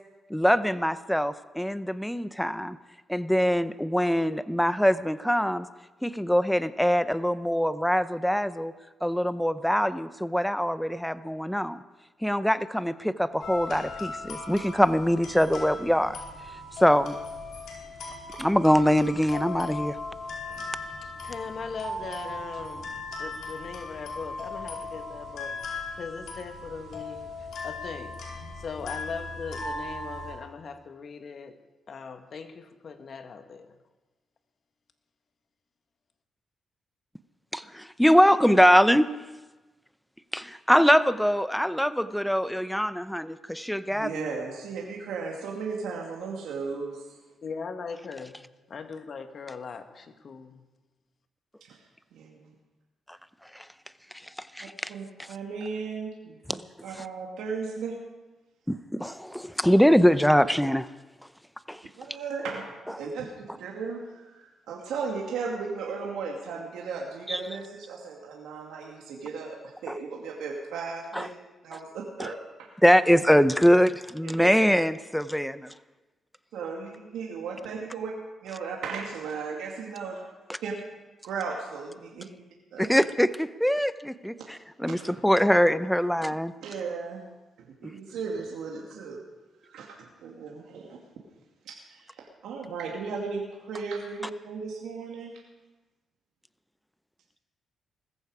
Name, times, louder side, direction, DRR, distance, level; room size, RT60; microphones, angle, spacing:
voice 1, 0.3-2.8 3.1-5.7 6.0-8.7 9.0-11.8 12.2-16.2 16.8-17.2 18.4-20.0 37.5-39.1 40.3-44.1 53.5-53.7 54.2-54.9 55.2-55.3 56.5-56.6 58.7-60.9 61.7-61.8 67.3-67.4 69.9-70.0 71.1-71.3 72.2-72.3 72.8-75.7 82.8-86.5 87.8-87.9, equal, ahead, 13 dB, 0.7 m, -23 dB
sound 1, 13.4-30.3, left 3 dB, 80° left, 5.0 m, -38 dB
voice 2, 21.0-22.9 23.2-28.2 28.6-31.6 31.9-33.8 47.4-50.6, left 5 dB, 55° left, 7 dB, 1.7 m, -40 dB
voice 3, 43.9-47.2 51.6-52.5 54.6-56.6 56.8-58.0 62.0-62.6 63.0-69.6 69.8-71.3 71.6-72.7 74.2-74.8 76.5-78.1 78.4-80.3 80.6-80.7 81.2-82.3 82.7-82.8 86.6-87.2 87.6-89.2 89.6-91.0 91.7-95.4, right 5 dB, 90° right, -1 dB, 2.2 m, -36 dB
19.5 x 15.0 x 4.9 m, 1.2 s
cardioid pair, 70°, 0 cm